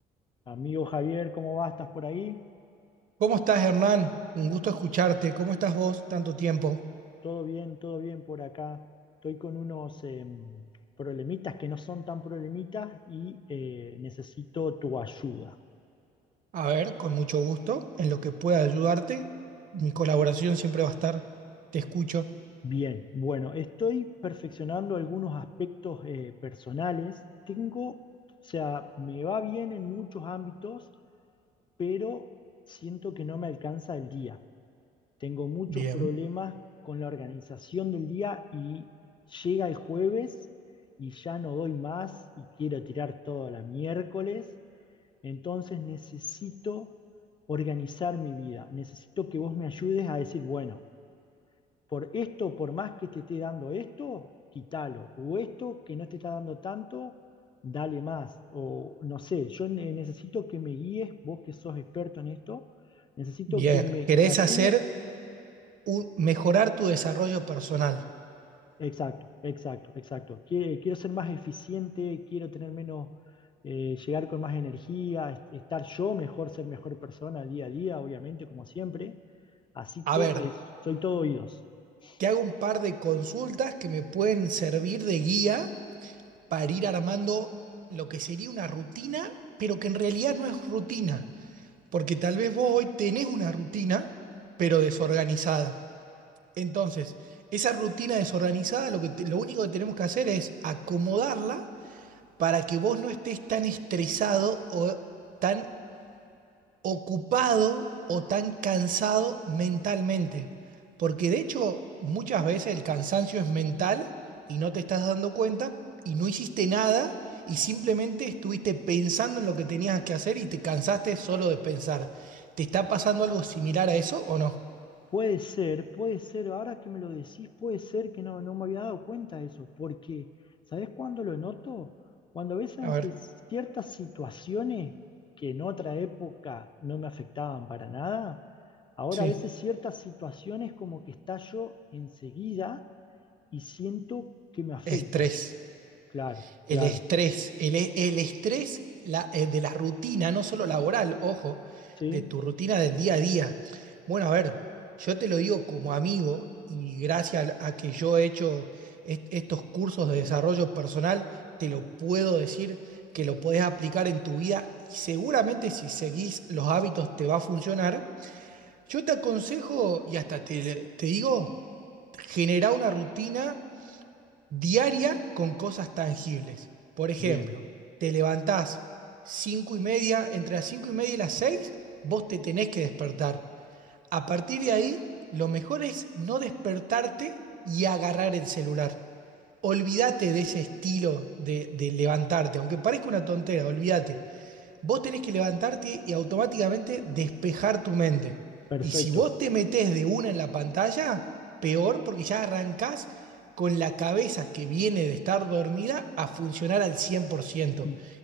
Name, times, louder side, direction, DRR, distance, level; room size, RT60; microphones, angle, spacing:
voice 1, 0.5-2.4 7.2-8.9 9.2-10.7 11.0-15.6 22.6-28.1 28.4-30.9 31.8-32.4 32.7-34.4 35.2-38.9 39.3-40.5 41.0-44.5 45.2-46.9 47.5-50.8 51.9-57.2 57.6-62.7 63.2-64.7 68.8-73.2 73.6-79.2 79.7-80.6 80.8-81.6 82.0-82.2 125.1-130.3 130.7-131.9 132.3-133.2 133.5-135.0 135.4-138.5 139.0-142.9 143.5-145.2 146.1-147.0 152.0-152.4 177.2-177.6 198.7-199.3 207.8-208.0, left 6 dB, 30° left, 10 dB, 0.3 m, -34 dB
voice 2, 3.2-6.8 16.5-19.3 19.7-21.2 21.7-22.3 35.7-36.1 63.5-64.9 65.9-68.0 80.1-80.4 82.2-85.7 86.0-86.1 86.5-87.5 87.9-91.2 91.9-94.1 94.6-95.7 96.6-97.1 97.5-101.6 102.4-105.0 105.4-105.7 106.8-110.5 111.0-114.1 114.5-115.8 116.1-117.1 117.5-124.6 132.8-133.1 139.2-139.3 144.9-145.5 146.7-148.8 149.0-151.6 152.1-154.6 155.0-158.7 159.1-161.3 161.6-162.8 163.1-168.6 168.9-171.5 172.2-173.6 173.9-174.0 174.5-176.7 177.0-177.6 178.0-178.8 179.3-181.7 182.0-183.4 184.1-185.0 185.3-187.3 187.6-189.0 189.6-194.5 194.8-198.3 198.8-201.2 201.6-203.1 203.6-207.9, right 7 dB, 55° right, 11 dB, 0.6 m, -28 dB
11.5 x 7.3 x 7.8 m, 2.6 s
cardioid pair, 110°, 17 cm